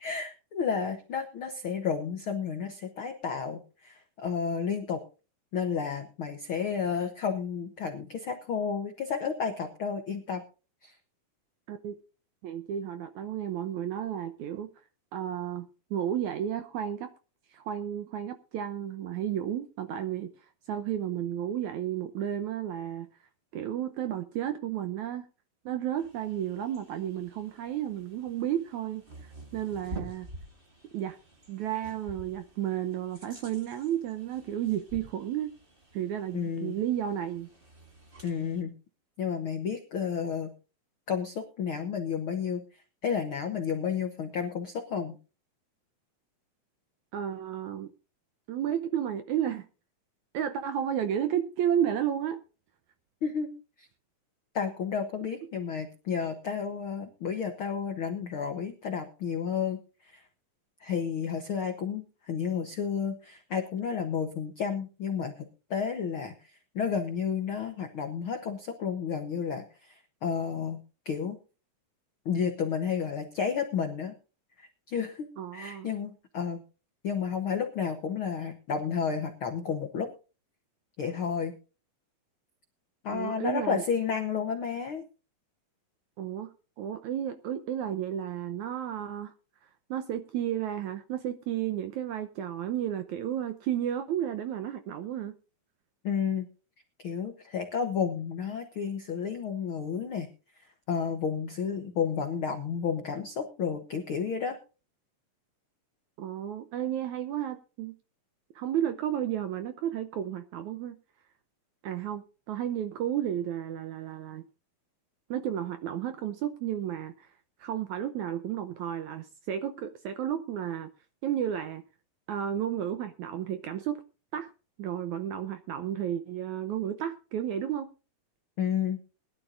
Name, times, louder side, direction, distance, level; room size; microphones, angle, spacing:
voice 1, 0.0-5.0 5.5-10.4 10.8-10.9 36.3-36.8 38.2-38.7 39.2-40.5 41.1-42.6 43.0-45.2 53.2-53.5 53.8-53.9 54.5-60.2 60.8-66.5 66.7-71.4 72.2-74.1 74.6-76.6 77.0-80.1 81.0-81.5 83.0-85.0 96.0-96.4 97.0-100.3 100.9-104.6 128.6-129.0, left 6 dB, 70° left, 1.2 m, -31 dB
voice 2, 12.4-14.7 15.1-17.1 17.5-20.3 20.7-23.1 23.5-25.3 25.7-30.3 30.9-31.2 31.5-35.5 35.9-37.5 47.1-47.9 48.5-49.7 50.3-52.4 75.4-75.9 83.1-83.8 86.2-86.5 86.8-89.3 89.9-95.3 106.2-107.9 108.6-111.0 111.8-114.4 115.3-117.3 117.6-120.9 121.2-121.8 122.3-124.0 124.3-124.5 124.8-127.9, right 10 dB, 75° right, 1.8 m, -32 dB
sound 1, 26.0-38.6, right 2 dB, 20° right, 1.7 m, -49 dB
21.0 x 11.5 x 2.6 m
omnidirectional pair, 4.2 m